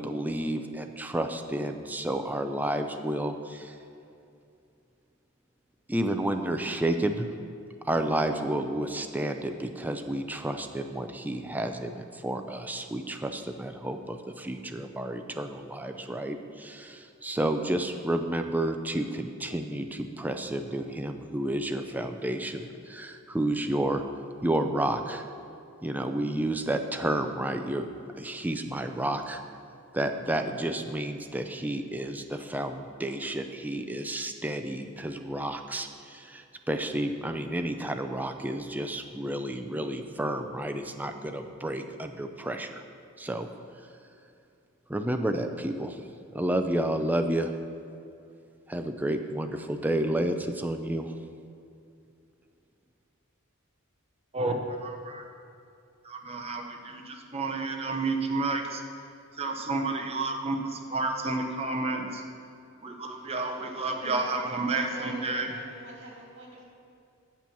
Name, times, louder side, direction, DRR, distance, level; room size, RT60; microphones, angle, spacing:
voice 1, 0.0-3.8 5.9-7.3 7.9-24.0 24.4-25.2 25.8-27.9 28.2-29.4 29.9-42.8 43.2-43.5 44.9-46.0 46.3-47.5 48.7-51.1, right 1 dB, 10° right, 6 dB, 0.5 m, -31 dB
voice 2, 54.3-55.3 56.0-58.8 59.4-62.2 62.8-65.5, right 3 dB, 30° right, 2 dB, 0.8 m, -31 dB
voice 3, 63.8-66.6, right 1 dB, 55° right, -2 dB, 2.6 m, -44 dB
8.7 x 7.0 x 5.9 m, 2.6 s
head